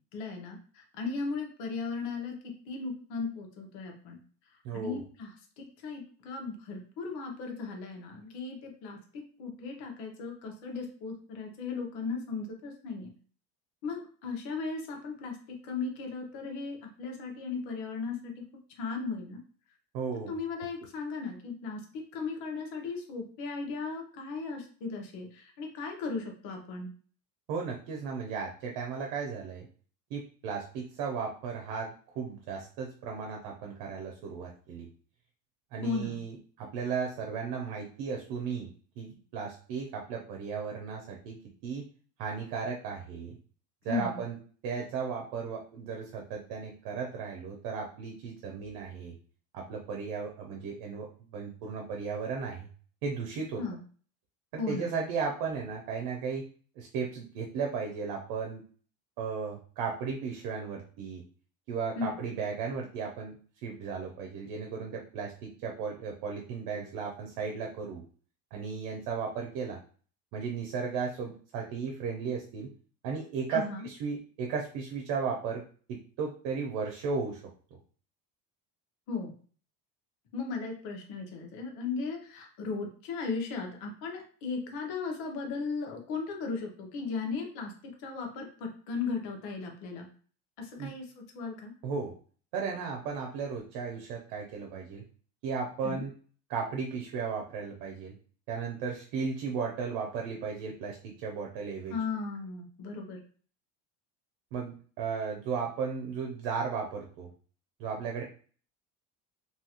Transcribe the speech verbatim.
म्हटलंय ना आणि यामुळे पर्यावरणाला किती नुकसान पोहोचवतोय आपण. हो. आणि प्लास्टिकचा इतका भरपूर वापर झालाय ना, की ते प्लास्टिक कुठे टाकायचं, कसं डिस्पोज करायचं हे लोकांना समजतच नाहीये. मग अशा वेळेस आपण प्लास्टिक कमी केलं तर हे आपल्यासाठी आणि पर्यावरणासाठी खूप छान होईल ना. हो. तर तुम्ही मला एक नक्कीच. सांगा ना, की प्लास्टिक कमी करण्यासाठी सोपे आयडिया काय असतील असे आणि काय करू शकतो आपण? हो, नक्कीच ना, म्हणजे आजच्या टायमाला काय झालंय, की प्लास्टिकचा वापर हा खूप जास्तच प्रमाणात आपण करायला सुरुवात केली. हो ना. आणि आपल्याला सर्वांना माहिती असूनही, की प्लास्टिक आपल्या पर्यावरणासाठी किती हानिकारक आहे. जर हं. आपण त्याचा वापर वा जर सातत्याने करत राहिलो, तर आपली जी जमीन आहे, आपलं पर्याव म्हणजे एन्व पण पूर्ण पर्यावरण आहे, हे दूषित होतं. हां. तर हो ना. त्याच्यासाठी आपण आहे ना, काही ना काही स्टेप्स घेतल्या पाहिजेल. आपण अ, कापडी पिशव्यांवरती किंवा हं. कापडी बॅगांवरती आपण शिफ्ट झालो पाहिजे. जेणेकरून त्या प्लास्टिकच्या पॉल अ, पॉलिथिन बॅग्सला आपण साईडला करू आणि यांचा वापर केला, म्हणजे निसर्गासो साठीही फ्रेंडली असतील आणि एकाच हां, हां. पिशवी एकाच पिशवीचा वापर कित्येक तरी वर्ष होऊ शकतो. हो. मग मला एक प्रश्न विचारायचा आहे, म्हणजे रोजच्या आयुष्यात आपण एखादा असा बदल अ, कोणता करू शकतो, की ज्याने प्लास्टिकचा वापर पटकन घटवता येईल आपल्याला? असं काही सुचवाल का? हो. तर आहे ना, आपण आपल्या रोजच्या आयुष्यात काय केलं पाहिजे, की हं. आपण कापडी पिशव्या वापरायला पाहिजे. त्यानंतर स्टीलची बॉटल वापरली पाहिजे प्लास्टिकच्या बॉटलऐवजी. हां. बरोबर. मग अ, जो आपण जो जार वापरतो, जो आपल्याकडे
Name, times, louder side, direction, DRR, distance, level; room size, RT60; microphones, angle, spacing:
voice 1, 0.1-2.3 2.7-4.2 4.7-5.3 5.6-13.1 13.8-18.3 18.8-19.4 20.3-26.9 35.8-36.2 43.9-44.2 53.6-53.8 54.6-54.9 62.0-62.1 73.5-73.8 79.1-79.3 80.3-90.1 90.6-91.7 95.8-96.0 101.9-103.2, left 4 dB, 75° left, 2 dB, 1.0 m, -36 dB
voice 2, 4.6-5.0 19.9-20.3 27.5-29.7 30.1-34.9 35.7-41.4 41.6-41.8 42.2-43.4 43.8-44.4 44.6-49.1 49.5-52.7 53.0-53.6 54.5-56.5 56.8-58.6 59.2-61.2 61.7-63.4 63.6-68.0 68.5-69.8 70.3-72.7 73.0-75.6 75.9-77.4 90.8-90.9 91.8-92.1 92.5-95.0 95.4-96.1 96.5-98.2 98.5-102.0 104.5-107.3 107.8-108.2, right 5 dB, 75° right, 1 dB, 0.7 m, -35 dB
2.9 x 2.4 x 2.9 m, 0.42 s
supercardioid pair, 110°, 38 cm